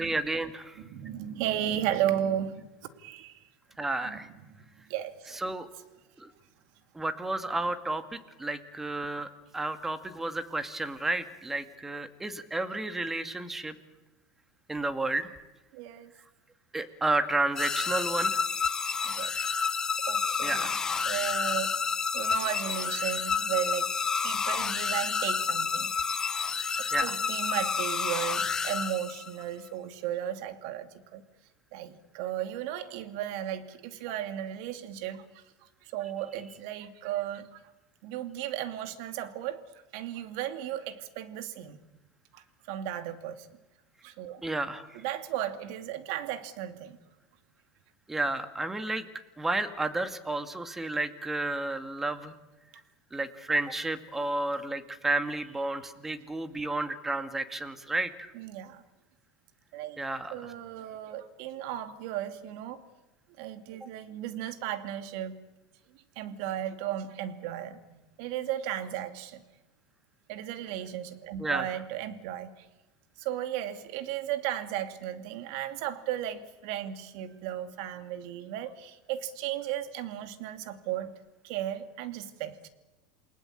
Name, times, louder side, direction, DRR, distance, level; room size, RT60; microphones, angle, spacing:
voice 1, 0.0-0.8 3.8-4.3 5.3-5.7 6.2-6.3 6.9-13.8 14.7-15.3 16.7-18.4 20.4-20.8 26.9-27.2 44.4-45.0 48.1-49.1 49.4-52.4 53.1-58.3 60.0-60.3 71.4-71.8, right 2 dB, 10° right, 9 dB, 2.3 m, -31 dB
voice 2, 0.8-2.7 3.0-3.5 4.0-4.2 4.9-5.4 15.7-16.1 19.0-19.3 20.0-20.7 21.1-21.7 22.1-23.9 24.2-25.9 26.7-31.2 31.7-35.4 35.8-37.6 38.0-39.6 39.9-41.8 42.3-43.5 44.0-44.4 44.9-47.0 58.3-58.8 59.7-60.0 60.3-62.8 63.4-65.4 66.2-69.4 70.3-72.7 73.2-81.1 81.4-82.7, right 11 dB, 70° right, 9 dB, 2.5 m, -35 dB
sound 1, 17.6-29.4, left 5 dB, 20° left, 0.8 m, -30 dB
29.0 x 19.0 x 8.8 m, 1.1 s
supercardioid pair, 110°, 3 cm